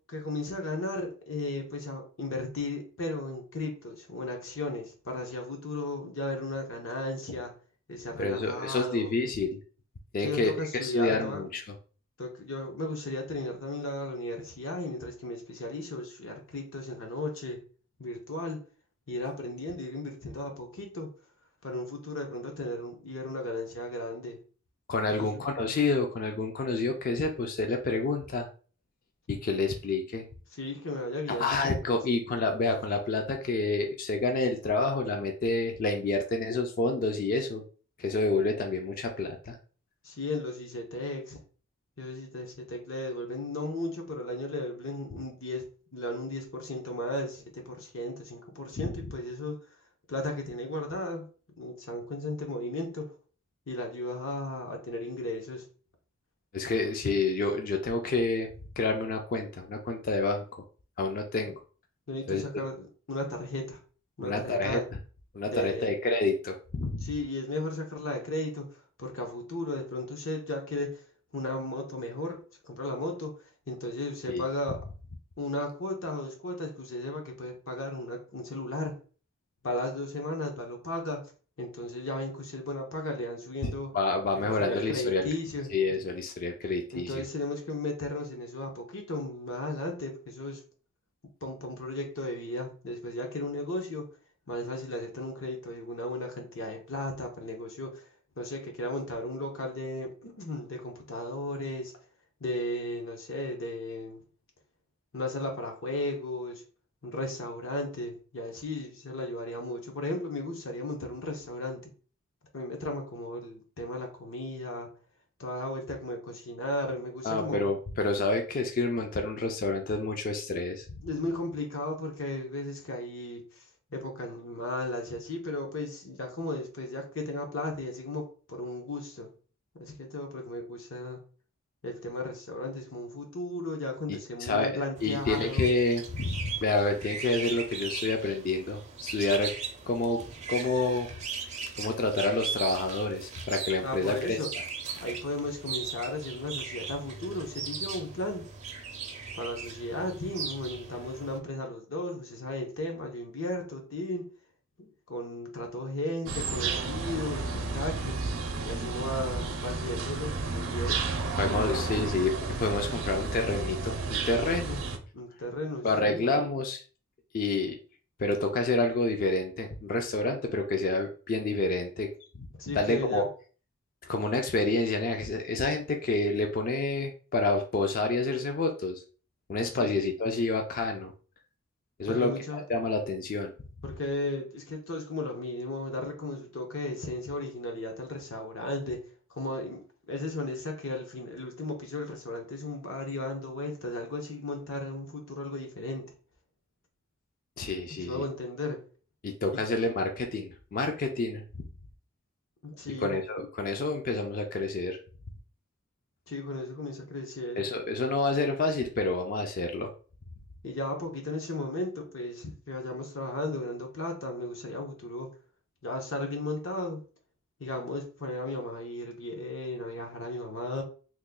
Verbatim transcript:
que comience a ganar, eh, pues a invertir, pero en criptos o en acciones, para así a futuro ya ver una ganancia, estar Pero eso, eso es relajado. difícil. Tiene Sí, me que, toca tiene que estudiar, estudiar ¿no? mucho. Toc- Yo me gustaría terminar también la, la universidad y mientras que me especializo, estudiar criptos en la noche, virtual, ir aprendiendo, ir invirtiendo a poquito, para un futuro de pronto tener un, y ver una ganancia grande. Con algún Y conocido, con algún conocido que sepa, usted le pregunta y que le explique. sí, que me vaya guiando un Ah, poco. co- y con la, vea, con la plata que usted gane del trabajo, la mete, la invierte en esos fondos y eso, que eso devuelve también mucha plata. Sí, en los ICETEX. Los ICETEX le devuelven no mucho, pero al año le devuelven un diez, le dan un diez por ciento más, siete por ciento, cinco por ciento, y pues eso, plata que tiene guardada, está en constante movimiento y la ayuda a, a tener ingresos. Es que si yo, yo tengo que crearme una cuenta, una cuenta de banco, aún no tengo. No necesito Entonces, sacar una tarjeta, una una tarjeta, tarjeta, una tarjeta de eh, crédito. sí, y es mejor sacarla de crédito porque a futuro de pronto usted ya quiere una moto mejor, se compra la moto, entonces usted Sí. paga una cuota o dos cuotas que usted sepa que puede pagar una- un celular, para las dos semanas, va lo paga, entonces ya ven que usted es buena paga, le van subiendo Va, va el mejorando historial el historial, crediticio, sí, eso, el historial crediticio. entonces tenemos que meternos en eso a poquito, más adelante, porque eso es para un, pa' un proyecto de vida. Después ya que era un negocio, más fácil aceptar un crédito de una buena cantidad de plata para el negocio, no sé, que quiera montar un local de, de computadores, de, no sé, de una sala para juegos, un restaurante, y así se le ayudaría mucho. Por ejemplo, me gustaría montar un restaurante. A mí me trama como el tema de la comida, toda la vuelta como de cocinar, me gusta Ah, como pero, pero sabe que es que montar un restaurante es mucho estrés. es muy complicado porque hay veces que hay épocas muy malas y así, pero pues ya como después, ya que tenga plata y así como por un gusto. Es que todo porque me gusta el tema de restaurantes como un futuro, ya cuando Y, esté muy bien sabe, y tiene planteado. que, vea, tiene que hacer lo que yo estoy aprendiendo, estudiar cómo, cómo, cómo tratar a los trabajadores para que la Ah, por empresa eso, crezca. ahí podemos comenzar a hacer una sociedad a futuro, usted y yo, un plan para la sociedad, Tim, montamos una empresa los dos, usted sabe el tema, yo invierto, Tim. Contrató gente, conocidos, contactos, y así uno va, va haciéndolo muy bien. Podemos, sí, sí, podemos comprar un terrenito, un terreno, Un terreno, lo sí. arreglamos y, pero toca hacer algo diferente, un restaurante, pero que sea bien diferente, Sí darle que ya, como, como una experiencia, ¿no? Esa esa gente que le pone para posar y hacerse fotos, un sí, espaciecito así bacano, eso es hay lo que más mucho, llama la atención. porque es que todo es como lo mínimo, darle como su toque de esencia, originalidad al restaurante, como ese sonesta que al fin, el último piso del restaurante es un bar y va dando vueltas, algo así, montar en un futuro algo diferente, Sí, eso hago sí, entender. y toca Y hacerle marketing, marketing, y con sí, eso, con eso empezamos a crecer. sí, con eso comienza a crecer. Eso, eso no va a ser fácil, pero vamos a hacerlo. Y ya a poquito en ese momento, pues que vayamos trabajando, ganando plata, me gustaría a futuro ya estar bien montado, digamos, poner a mi mamá a ir bien, a viajar a mi mamá,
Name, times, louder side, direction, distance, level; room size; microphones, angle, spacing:
voice 1, 0.1-7.5 7.9-9.1 10.2-11.4 12.2-17.6 18.0-18.6 19.1-21.1 21.6-24.4 25.1-25.4 30.6-32.0 40.0-41.4 42.0-45.6 45.9-49.6 50.1-51.3 51.6-53.1 53.7-55.6 62.1-63.8 64.2-64.8 65.5-65.9 67.0-68.7 69.0-71.0 71.3-72.4 72.7-73.3 73.7-74.8 75.4-78.9 79.6-81.2 81.6-83.9 84.3-85.7 86.9-90.6 91.4-94.1 94.5-98.1 98.4-101.9 102.4-104.2 105.1-106.6 107.0-111.9 112.5-114.9 115.4-117.7 121.0-123.6 123.9-129.3 129.8-131.2 131.8-135.7 143.8-144.5 145.0-148.4 149.4-154.2 154.8-158.2 158.6-161.0 161.5-161.8 165.1-166.3 172.6-173.3 179.8-180.0 182.0-182.6 183.8-189.0 189.3-189.8 190.1-196.1 197.9-198.8 202.6-203.1 206.3-207.6 210.6-215.3 215.8-217.0 217.6-220.8, left 2 dB, 75° left, 0.9 m, -35 dB
voice 2, 8.2-9.6 10.1-10.5 10.8-11.6 24.9-28.5 29.3-30.2 31.4-37.6 38.0-39.6 48.8-48.9 56.5-58.5 58.8-60.4 61.0-61.5 62.3-62.4 64.2-64.8 65.3-67.1 74.3-74.5 83.6-85.3 85.7-87.2 117.2-120.9 134.1-139.5 139.9-140.2 140.5-141.1 141.8-144.4 161.4-164.8 165.8-166.8 167.3-167.8 168.2-172.1 172.4-172.5 172.7-173.3 174.1-179.0 179.5-181.1 182.0-182.3 182.7-183.5 197.6-198.2 199.2-201.4 203.0-205.0 207.6-209.9, left 3 dB, 45° left, 0.4 m, -28 dB
sound 1, 135.0-151.4, right 6 dB, 35° right, 0.5 m, -39 dB
sound 2, 156.3-165.0, right 4 dB, 90° right, 0.5 m, -32 dB
3.0 x 2.2 x 3.6 m
head